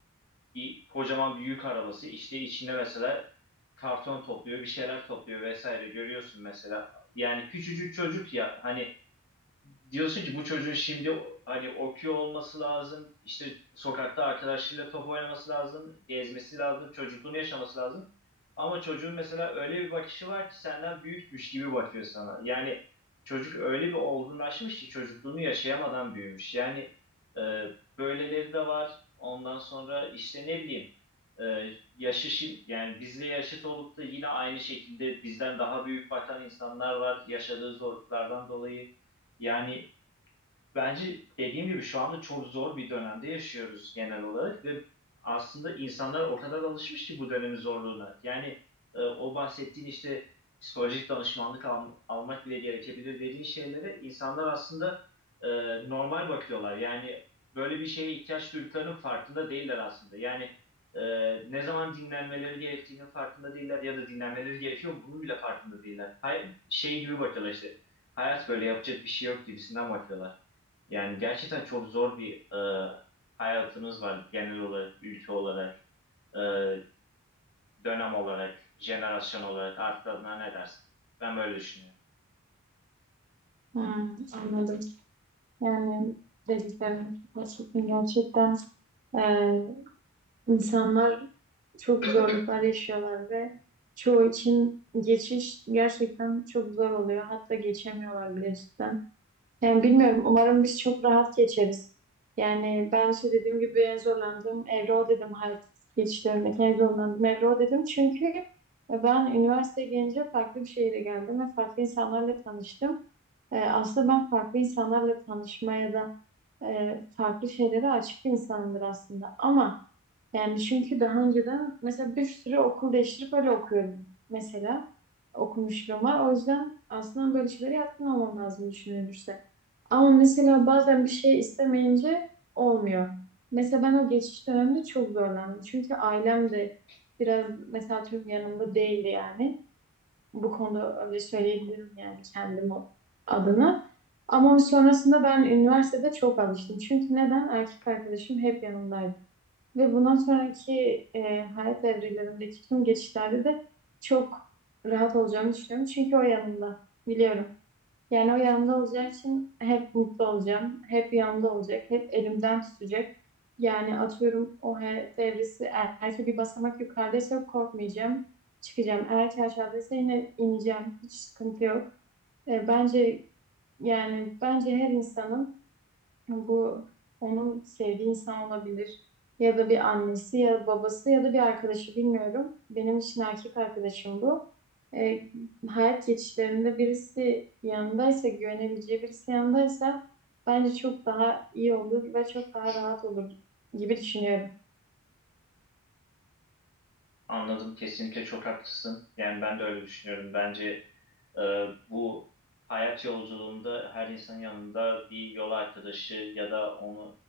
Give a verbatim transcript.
bir kocaman bir yük arabası, işte içinde mesela karton topluyor, bir şeyler topluyor vesaire, görüyorsun mesela. Yani küçücük çocuk ya, hani diyorsun ki bu çocuğun şimdi hani okuyor olması lazım, işte sokakta arkadaşlarıyla top oynaması lazım, gezmesi lazım, çocukluğunu yaşaması lazım. Ama çocuğun mesela öyle bir bakışı var ki senden büyükmüş gibi bakıyor sana. Yani çocuk öyle bir olgunlaşmış ki çocukluğunu yaşayamadan büyümüş. Yani e, böyleleri de var. Ondan sonra işte ne bileyim, e, yaşı şi- yani bizle yaşıt olup da yine aynı şekilde bizden daha büyük bakan insanlar var yaşadığı zorluklardan dolayı. Yani bence dediğim gibi şu anda çok zor bir dönemde yaşıyoruz genel olarak ve aslında insanlar o kadar alışmış ki bu dönemin zorluğuna. Yani e, o bahsettiğin işte psikolojik danışmanlık al- almak bile gerekebilir dediğin şeylere insanlar aslında e, normal bakıyorlar. Yani böyle bir şeye ihtiyaç duyduklarının farkında değiller aslında. Yani e, ne zaman dinlenmeleri gerektiğinin farkında değiller ya da dinlenmeleri gerekiyor bunun bile farkında değiller. Hay- şey gibi bakıyorlar işte, hayat böyle, yapacak bir şey yok gibisinden bakıyorlar. Yani gerçekten çok zor bir e, hayatımız var genel olarak, ülke olarak, e, dönem olarak, jenerasyon olarak, artık adına ne dersin? Ben böyle düşünüyorum. Hmm, anladım. Yani dediklerim gerçekten gerçekten eee, insanlar çok zorluklar yaşıyorlar ve çoğu için geçiş gerçekten çok zor oluyor. Hatta geçemiyorlar bile cidden. Yani bilmiyorum, umarım biz çok rahat geçeriz. Yani ben işte dediğim gibi en zorlandığım evre o dedim, hayat geçişlerimdeki en zorlandığım evre o dedim. Çünkü ben üniversiteye gelince farklı bir şehire geldim ve farklı insanlarla tanıştım. Ee, aslında ben farklı insanlarla tanışmaya da e, farklı şeylere açık bir insanımdır aslında. Ama yani çünkü daha önceden mesela bir sürü okul değiştirip öyle okuyorum mesela. Okumuşluğum var. O yüzden aslında böyle şeyleri yatkın olmam lazım düşünülürse. Ama mesela bazen bir şey istemeyince olmuyor. Mesela ben o geçiş döneminde çok zorlandım. Çünkü ailem de biraz mesela çok yanımda değildi yani. Bu konuda öyle söyleyebilirim yani kendim adına. Ama sonrasında ben üniversitede çok alıştım. Çünkü neden? Erkek arkadaşım hep yanımdaydı. Ve bundan sonraki e, hayat evrelerindeki tüm geçişlerde de çok rahat olacağımı düşünüyorum. Çünkü o yanımda. Biliyorum. Yani o yanımda olacağı için hep mutlu olacağım. Hep yanımda olacak. Hep elimden tutacak. Yani atıyorum o hayat evresi eğer eğer ki bir basamak yukarıdaysa korkmayacağım. Çıkacağım. Eğer ki aşağıdaysa yine ineceğim. Hiç sıkıntı yok. E, bence yani bence her insanın bu onun sevdiği insan olabilir. Ya da bir annesi ya da babası ya da bir arkadaşı bilmiyorum. Benim için erkek arkadaşım bu. E, hayat geçişlerinde birisi yanındaysa, güvenebileceği birisi yanındaysa bence çok daha iyi olur ve çok daha rahat olur gibi düşünüyorum. Anladım, kesinlikle çok haklısın. Yani ben de öyle düşünüyorum. Bence e, bu hayat yolculuğunda her insanın yanında bir yol arkadaşı ya da onu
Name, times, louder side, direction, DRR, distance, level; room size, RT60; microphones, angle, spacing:
voice 1, 0.5-3.2 3.8-8.9 9.9-18.0 18.6-22.8 23.3-26.9 27.3-27.7 28.0-30.8 31.4-38.8 39.4-39.8 40.7-44.8 45.2-48.5 48.9-50.2 50.6-55.0 55.4-57.2 57.5-60.5 60.9-67.7 68.2-70.3 70.9-73.0 73.4-75.7 76.3-76.8 77.8-78.5 78.8-80.8 81.2-81.9 92.0-92.4 192.7-192.8 197.3-200.8 201.3-202.2 202.7-207.1, left 2 dB, 55° left, -2 dB, 1.2 m, -34 dB
voice 2, 83.7-84.8 85.6-86.1 86.5-88.6 89.1-89.8 90.5-91.3 91.8-93.6 94.0-99.0 99.6-101.8 102.4-105.6 106.0-108.5 108.9-113.0 113.5-116.1 116.6-119.8 120.3-124.0 124.3-124.8 125.3-129.4 129.9-132.3 132.6-133.3 133.5-136.7 137.2-139.6 140.3-142.8 143.3-143.8 144.3-149.1 149.7-153.6 154.0-154.4 154.8-156.8 157.1-157.5 158.1-163.1 163.6-168.2 168.6-171.8 172.5-173.2 173.8-175.5 176.3-176.9 177.2-179.0 179.4-184.4 184.9-190.0 190.5-193.3 193.7-194.5, right 4 dB, 35° right, 5 dB, 0.4 m, -26 dB
2.9 x 2.2 x 3.9 m, 0.37 s
head